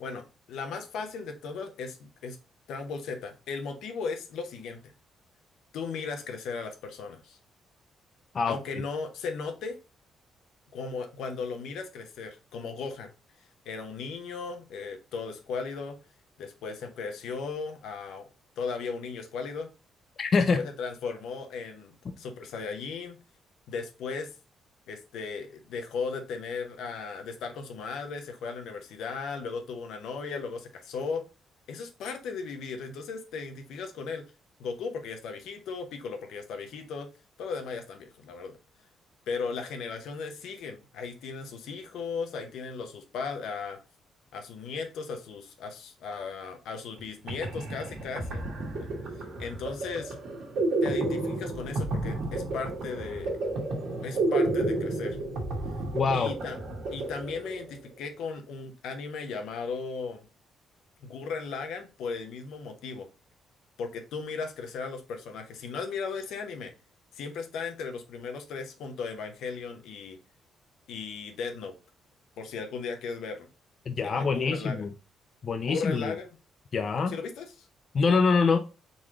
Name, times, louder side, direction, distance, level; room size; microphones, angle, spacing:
voice 1, 0.0-2.4 2.7-4.8 5.7-7.4 8.5-9.8 10.7-13.1 13.6-16.0 16.4-18.3 18.6-19.7 20.4-23.2 23.7-24.3 24.9-31.3 31.7-34.2 34.6-37.1 37.4-38.6 39.3-43.8 44.3-48.9 49.4-50.1 50.8-53.3 54.0-55.2 56.1-56.6 56.9-60.3 61.0-63.1 63.8-66.7 67.1-70.2 70.9-71.8 72.4-73.5 74.0-74.8 75.6-76.4 77.1-77.5, left 5 dB, 80° left, 0.8 m, -36 dB
voice 2, 8.3-8.8 20.2-20.6 55.9-56.3 73.9-74.9 75.4-76.1 76.7-77.1 77.9-78.6, left 4 dB, 45° left, 0.5 m, -25 dB
sound 1, 47.0-47.1 47.3-57.9, right 2 dB, 70° right, 1.4 m, -31 dB
4.0 x 3.2 x 3.6 m
cardioid pair, 90°, 0 cm